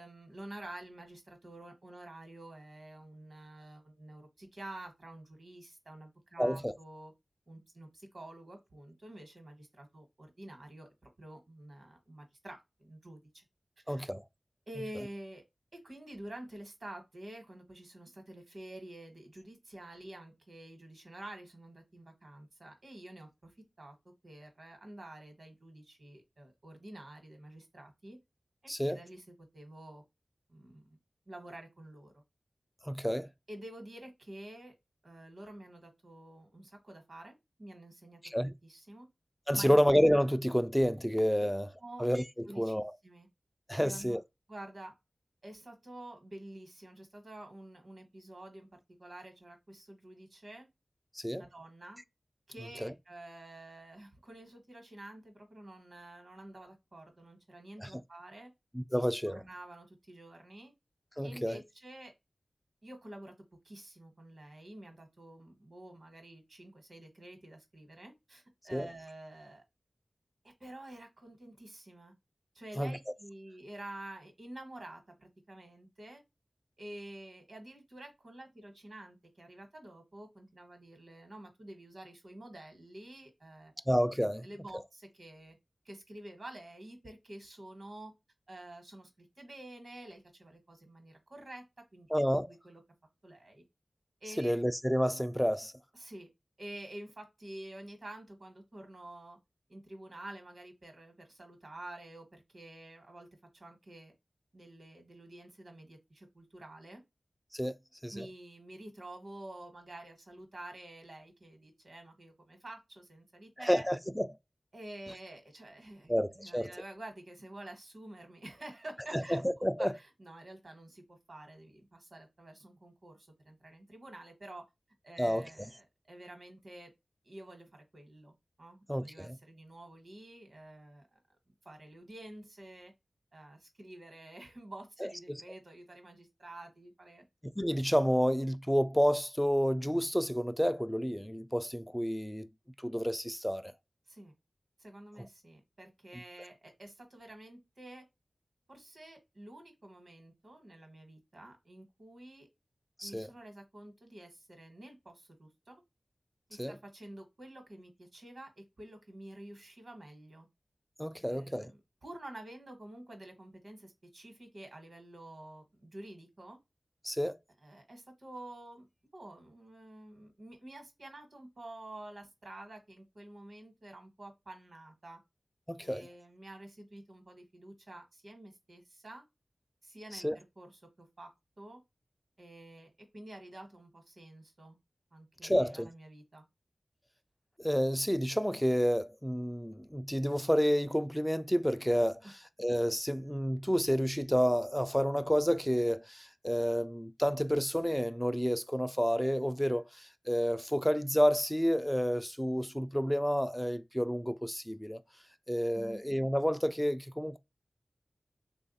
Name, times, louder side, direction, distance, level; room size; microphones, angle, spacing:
voice 1, 0.0-7.1 7.5-13.4 13.9-14.1 14.7-15.4 15.7-28.2 28.8-30.0 30.5-31.0 31.3-32.1 33.5-34.7 35.0-39.1 39.5-39.8 41.4-41.5 41.8-42.1 42.4-43.3 43.8-44.2 44.5-44.9 45.4-50.7 51.3-52.0 52.5-58.5 59.3-60.7 61.2-62.1 62.8-63.3 63.6-69.6 70.4-72.1 72.5-76.2 76.8-83.7 84.4-85.5 85.8-88.1 88.5-92.1 92.4-92.8 93.2-93.6 94.2-94.6 95.9-96.3 96.6-99.4 99.7-103.3 103.5-104.1 104.5-107.0 108.1-113.8 114.7-124.6 125.0-126.9 127.2-131.2 131.6-132.9 133.3-137.2 144.1-144.3 144.8-148.0 148.7-152.5 153.0-155.8 156.5-160.5 161.3-166.6 167.6-168.9 169.1-175.2 175.8-179.2 179.8-180.7 181.0-181.3 181.6-181.8 182.4-184.8 185.1-186.5 205.7-206.0, right 1 dB, 70° right, 1.3 m, -49 dB
voice 2, 6.4-6.8 13.9-14.2 28.7-29.0 32.9-33.3 38.2-38.5 39.5-41.7 42.0-42.2 42.6-42.9 43.7-44.2 51.2-51.4 52.8-52.9 57.8-57.9 58.7-59.4 61.2-61.6 68.7-68.9 72.8-72.9 83.9-84.5 84.7-84.8 92.1-92.5 94.4-95.7 107.5-107.8 108.0-108.3 113.7-114.3 116.1-116.7 119.1-119.9 125.2-125.5 128.9-129.4 135.0-135.1 137.6-142.5 142.8-143.7 153.0-153.3 156.6-156.8 161.0-161.7 167.0-167.4 175.7-176.0 180.1-180.4 185.4-185.9 187.6-192.2 192.6-205.0 205.5-207.4, equal, 5° left, 0.4 m, -29 dB
3.3 x 2.4 x 4.0 m
wide cardioid pair, 60°, 0 cm